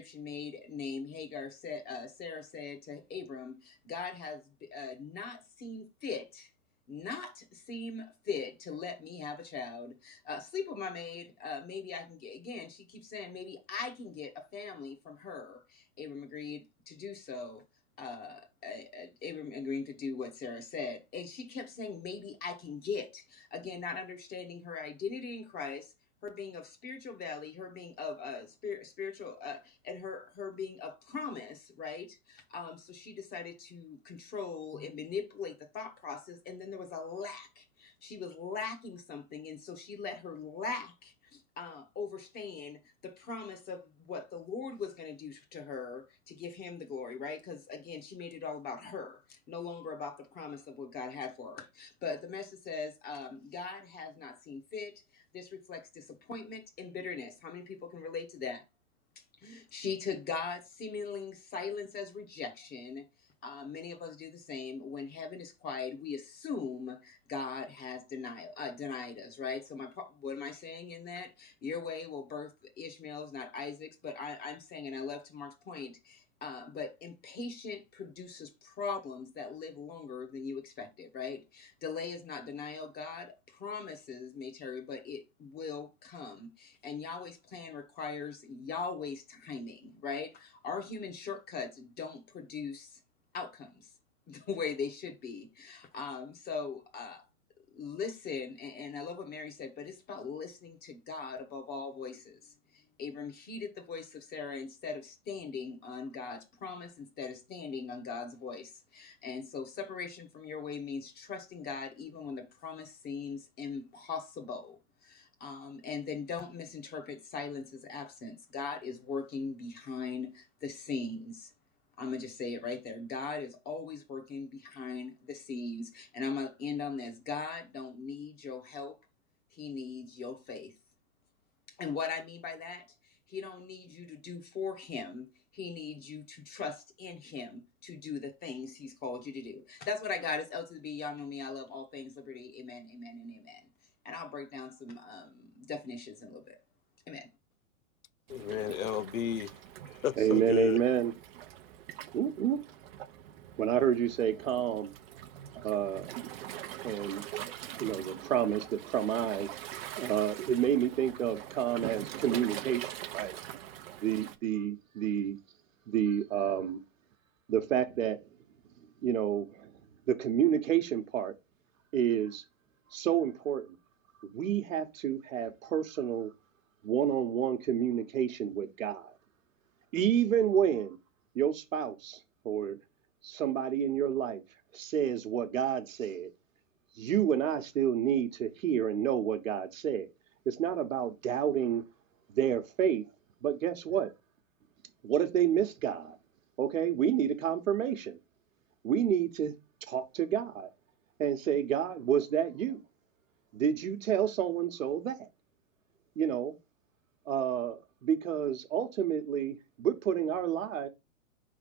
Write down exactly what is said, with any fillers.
maid named Hagar said, uh, Sarah said to Abram, God has uh, not seen fit, not seem fit to let me have a child. Uh, sleep with my maid. Uh, maybe I can get, again, she keeps saying, maybe I can get a family from her. Abram agreed to do so. Uh, Abram agreeing to do what Sarah said. And she kept saying, maybe I can get. Again, not understanding her identity in Christ, her being of spiritual value, her being of uh, spirit, spiritual, uh, and her, her being of promise, right? Um, so she decided to control and manipulate the thought process. And then there was a lack. She was lacking something. And so she let her lack uh, overstand the promise of what the Lord was going to do to her to give him the glory, right? Because again, she made it all about her, no longer about the promise of what God had for her. But the message says, um, God has not seen fit. This reflects disappointment and bitterness. How many people can relate to that? She took God's seemingly silence as rejection. Uh, many of us do the same. When heaven is quiet, we assume God has denied, uh, denied us, right? So my, what am I saying in that? Your way will birth Ishmael's, not Isaac's. But I, I'm saying, and I love to Mark's point, uh, but impatient produces problems that live longer than you expected, right? Delay is not denial. God promises may tarry, but it will come. And Yahweh's plan requires Yahweh's timing, right? Our human shortcuts don't produce outcomes the way they should be. Um, so uh, listen, and, and I love what Mary said, but it's about listening to God above all voices. Abram heeded the voice of Sarah instead of standing on God's promise, instead of standing on God's voice. And so separation from your way means trusting God even when the promise seems impossible. Um, and then don't misinterpret silence as absence. God is working behind the scenes. I'm going to just say it right there. God is always working behind the scenes. And I'm going to end on this. God don't need your help. He needs your faith. And what I mean by that, he don't need you to do for him. He needs you to trust in him to do the things he's called you to do. That's what I got. It's L to the B. Y'all know me. I love all things liberty. Amen, amen, and amen. And I'll break down some um, definitions in a little bit. Amen. Amen, L B. That's amen, so amen. Ooh, ooh. When I heard you say calm, uh, and you know the promise, the promise, uh, it made me think of calm as communication, right? The the the the um, the fact that you know the communication part is so important. We have to have personal, one-on-one communication with God, even when your spouse or somebody in your life says what God said. You and I still need to hear and know what God said. It's not about doubting their faith, but guess what? What if they missed God? Okay, we need a confirmation. We need to talk to God and say, God, was that you? Did you tell so-and-so that? You know, uh, because ultimately we're putting our life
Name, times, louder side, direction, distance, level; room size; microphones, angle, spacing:
voice 1, 0.0-6.5 6.9-17.6 18.0-25.9 26.2-58.6 59.4-63.1 63.4-93.0 93.3-93.9 94.3-97.2 97.7-121.5 122.0-129.0 129.5-130.7 131.8-143.7 144.0-146.6 147.1-147.3, left 5 dB, 25° left, 1.3 m, -40 dB
voice 2, 148.3-149.5 150.0-150.8, left 10 dB, 85° left, 0.5 m, -32 dB
Waves surf, 148.3-164.4, right 12 dB, 45° right, 0.7 m, -43 dB
voice 3, 150.2-151.1 152.1-152.6 153.6-154.9 155.5-156.1 156.8-157.3 157.8-159.6 160.0-163.3 164.0-165.4 165.9-166.8 167.5-168.2 169.0-169.7 170.1-171.3 171.9-172.4 172.9-173.8 174.2-176.3 176.8-179.1 179.9-181.0 181.3-182.2 182.4-182.8 183.2-184.4 184.7-186.3 187.0-190.1 190.5-191.8 192.3-193.0 193.4-194.1 195.0-196.2 196.6-198.2 198.8-199.5 199.9-200.7 201.2-202.8 203.5-205.3 206.2-206.5 207.3-210.9, right 9 dB, 70° right, 1.2 m, -29 dB
5.0 x 3.6 x 5.1 m
hypercardioid pair, 120°, 41 cm